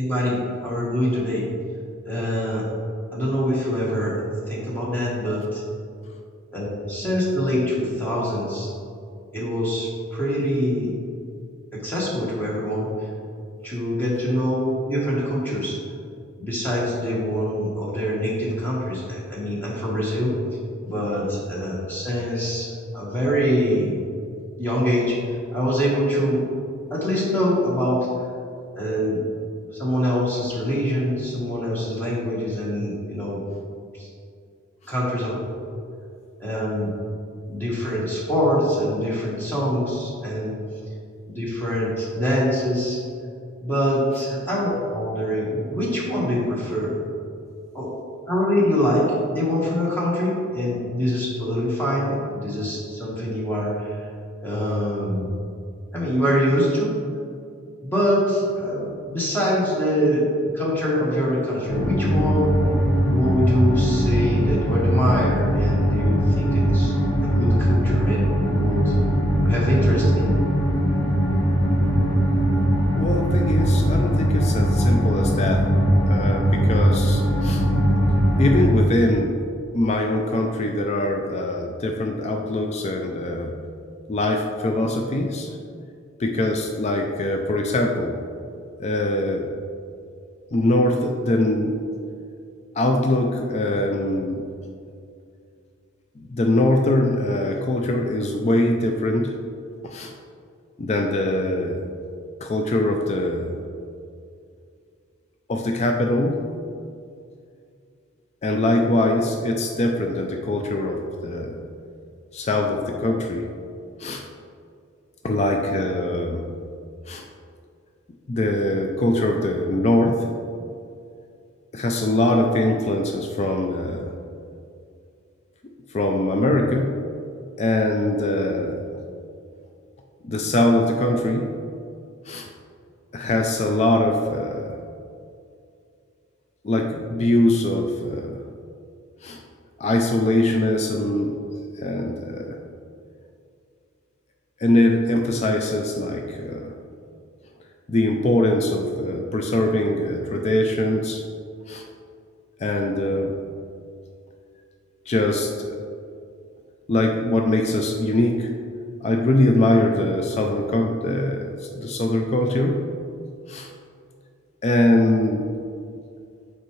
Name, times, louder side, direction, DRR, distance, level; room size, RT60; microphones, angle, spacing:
voice 1, 0.0-1.4 2.1-2.7 3.1-4.2 4.5-5.6 6.5-8.7 9.3-11.0 11.7-12.9 13.6-15.7 16.4-20.3 20.8-22.7 22.9-24.0 24.6-25.1 25.5-26.5 26.9-28.1 28.8-29.2 29.8-33.4 33.9-34.1 34.9-35.4 36.4-37.0 37.5-40.6 41.3-43.0 43.6-46.9 47.7-47.9 48.3-54.0 54.4-55.3 55.9-56.9 57.8-60.3 60.5-62.5 63.1-66.9 67.2-68.9 69.4-70.4, equal, 10° left, -6 dB, 1.3 m, -24 dB
sound 1, 61.7-78.7, equal, 75° left, 1.1 m, -20 dB
voice 2, 73.0-75.6 76.1-77.7 78.4-79.4 79.7-83.6 84.1-85.6 86.2-88.2 88.8-89.5 90.5-91.7 92.8-94.4 96.2-99.4 99.8-100.1 100.8-101.8 102.4-103.5 105.5-106.5 108.4-111.6 112.3-113.5 114.0-114.2 115.2-116.5 117.1-117.2 118.3-120.3 121.7-124.1 125.9-126.9 127.6-128.8 130.2-131.5 132.3-132.5 133.1-134.8 136.6-138.4 139.2-139.4 139.8-141.4 141.7-142.6 144.6-146.7 147.9-151.2 151.7-151.8 152.6-153.3 155.1-155.8 156.9-158.5 159.0-162.8 163.5-163.7 164.6-165.5, left 1 dB, 30° left, 2 dB, 0.3 m, -22 dB
6.6 x 4.6 x 3.1 m, 2.4 s
head